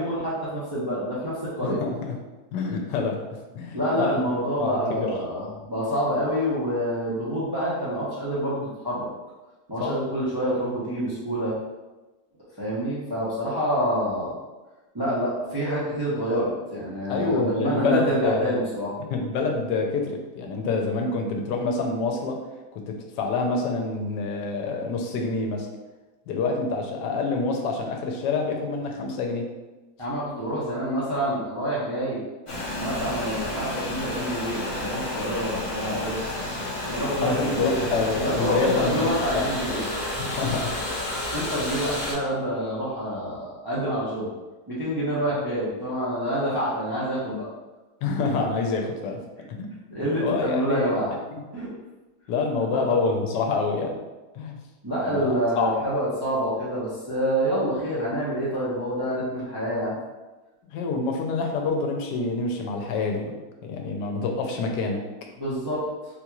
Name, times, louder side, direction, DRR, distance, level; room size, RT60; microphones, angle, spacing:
voice 1, 0.0-1.8 3.7-9.1 9.7-11.6 12.6-14.3 14.9-18.9 30.0-32.2 32.7-36.2 36.9-39.8 41.3-44.3 44.7-47.5 49.9-51.1 51.5-51.7 52.7-53.0 54.8-60.0 65.4-65.9, equal, 30° right, -9 dB, 0.4 m, -27 dB
voice 2, 1.6-2.2 2.5-3.2 3.5-4.2 4.6-5.1 9.8-9.9 17.1-18.5 19.1-22.4 22.7-25.7 26.3-29.5 37.2-39.1 39.3-39.5 40.2-40.7 41.8-41.9 48.0-49.2 49.6-49.7 50.2-51.0 52.3-54.0 54.3-54.5 55.1-55.8 60.7-63.4 63.6-65.0, left 4 dB, 85° left, 2 dB, 1.2 m, -27 dB
sound 1, 32.5-42.1, left 1 dB, 45° left, 0.4 m, -31 dB
4.0 x 3.0 x 2.3 m, 1.1 s
omnidirectional pair, 1.8 m